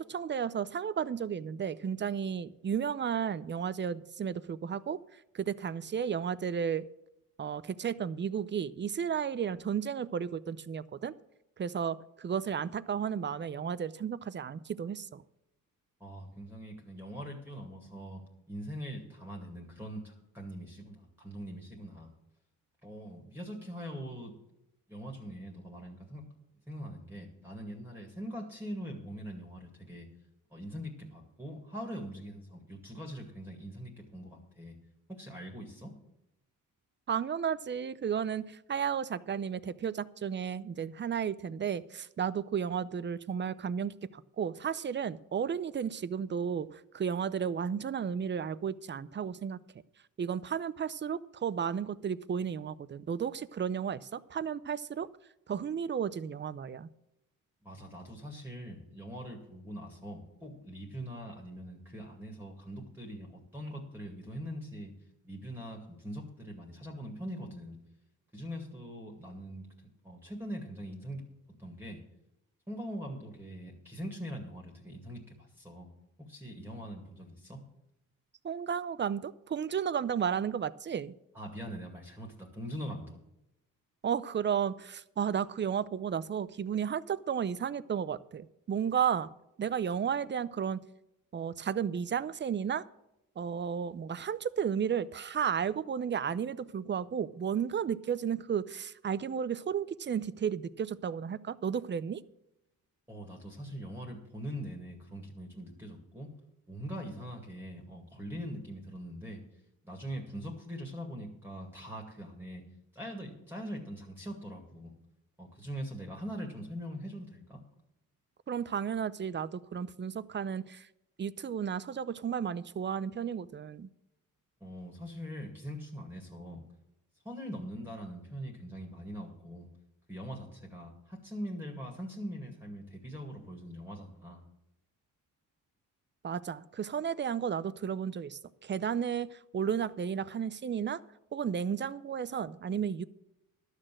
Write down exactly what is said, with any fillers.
초청되어서 상을 받은 적이 있는데 굉장히 유명한 영화제였음에도 불구하고 그때 당시에 영화제를 어, 개최했던 미국이 이스라엘이랑 전쟁을 벌이고 있던 중이었거든. 그래서 그것을 안타까워하는 마음에 영화제를 참석하지 않기도 했어. 아, 굉장히 그냥 영화를 뛰어넘어서 인생을 담아내는 그런 작가님이시구나, 감독님이시구나. 어, 미야자키 하야오 영화 중에 너가 말하니까 생각, 생각나는 게 나는 옛날에 센과 치히로의 몸이라는 영화를 되게 어, 인상 깊게 봤고 하울의 움직이는 성, 이 두 가지를 굉장히 인상 깊게 본 것 같아. 혹시 알고 있어? 당연하지. 그거는 하야오 작가님의 대표작 중에 이제 하나일 텐데, 나도 그 영화들을 정말 감명 깊게 봤고, 사실은 어른이 된 지금도 그 영화들의 완전한 의미를 알고 있지 않다고 생각해. 이건 파면 팔수록 더 많은 것들이 보이는 영화거든. 너도 혹시 그런 영화 있어? 파면 팔수록 더 흥미로워지는 영화 말이야. 맞아. 나도 사실 영화를 보고 나서 꼭 리뷰나 아니면 그 안에서 감독들이 어떤 것들을 의도했는지 리뷰나 그 분석들을 많이 찾아보는 편이거든. 그 중에서도 나는 그- 어, 최근에 굉장히 인상 깊었던 게 송강호 감독의 기생충이라는 영화를 되게 인상 깊게 봤어. 혹시 이 영화는 본 적 있어? 송강호 감독? 봉준호 감독 말하는 거 맞지? 아, 미안해. 내가 말 잘못했다. 봉준호 감독. 어, 그럼, 아, 나 그 영화 보고 나서 기분이 한참 동안 이상했던 것 같아. 뭔가 내가 영화에 대한 그런, 어, 작은 미장센이나, 어, 뭔가 함축된 의미를 다 알고 보는 게 아님에도 불구하고 뭔가 느껴지는 그 알게 모르게 소름 끼치는 디테일이 느껴졌다고나 할까? 너도 그랬니? 어, 나도 사실 영화를 보는 내내 그런 기분이 좀 느껴졌고, 뭔가 이상하게 어, 걸리는 느낌이 들었는데, 나중에 분석 후기를 찾아보니까 다 그 안에 짜여져, 짜여져 있던 장치였더라고. 어, 그 중에서 내가 하나를 좀 설명해줘도 될까? 그럼 당연하지. 나도 그런 분석하는 유튜브나 서적을 정말 많이 좋아하는 편이거든. 어, 사실 기생충 안에서 선을 넘는다라는 표현이 굉장히 많이 나오고, 그 영화 자체가 하층민들과 상층민의 삶을 대비적으로 보여주는 영화잖아. 맞아. 그 선에 대한 거 나도 들어본 적 있어. 계단을 오르락 내리락 하는 씬이나 혹은 냉장고에선 아니면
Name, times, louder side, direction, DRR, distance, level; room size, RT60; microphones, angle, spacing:
voice 1, 0.0-5.0 5.3-6.8 7.4-11.1 11.6-15.2 37.1-49.6 50.2-55.1 55.5-56.9 78.4-81.1 84.0-89.3 89.6-90.8 91.3-92.8 93.4-102.2 118.5-120.9 121.2-123.9 136.2-141.0 141.3-143.0, right 7 dB, 30° right, 17 dB, 0.5 m, -33 dB
voice 2, 16.0-22.1 22.8-24.3 24.9-26.2 26.7-30.1 30.5-34.8 35.1-35.9 57.6-64.9 65.2-67.8 68.3-69.7 70.0-71.2 71.6-72.0 72.7-75.9 76.2-77.6 81.3-83.2 103.1-106.3 106.7-109.4 109.8-112.6 112.9-114.9 115.4-117.6 124.6-126.6 127.2-129.7 130.1-134.4, equal, 5° right, 1 dB, 2.1 m, -42 dB
12.0 x 6.5 x 7.6 m, 0.88 s
cardioid pair, 105°, 34 cm